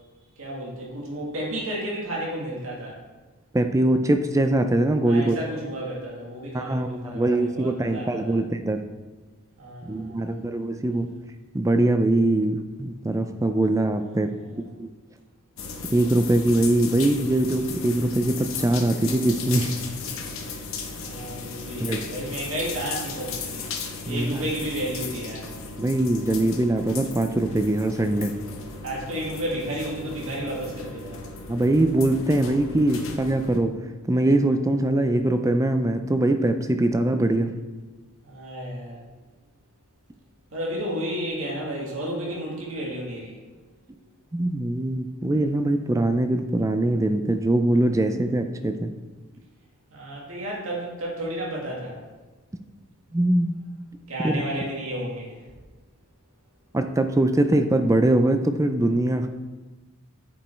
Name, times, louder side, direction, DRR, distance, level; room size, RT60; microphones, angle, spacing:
voice 1, 0.4-3.0 5.1-8.4 9.6-10.4 14.2-14.6 21.0-23.7 24.1-25.5 28.4-31.2 38.2-39.0 40.5-43.4 49.9-52.0 54.1-55.4, right 1 dB, 65° right, -4 dB, 2.0 m, -32 dB
voice 2, 3.5-5.4 6.5-8.8 9.9-11.1 11.5-14.3 14.6-14.9 15.9-19.8 21.8-22.1 24.1-24.4 25.8-28.3 31.5-33.8 34.1-37.5 44.3-48.9 53.1-53.5 54.2-54.4 56.7-59.3, right 1 dB, 15° right, 8 dB, 0.4 m, -22 dB
sound 1, 15.6-33.6, left 4 dB, 65° left, 1.0 m, -36 dB
8.6 x 5.2 x 4.4 m, 1.3 s
head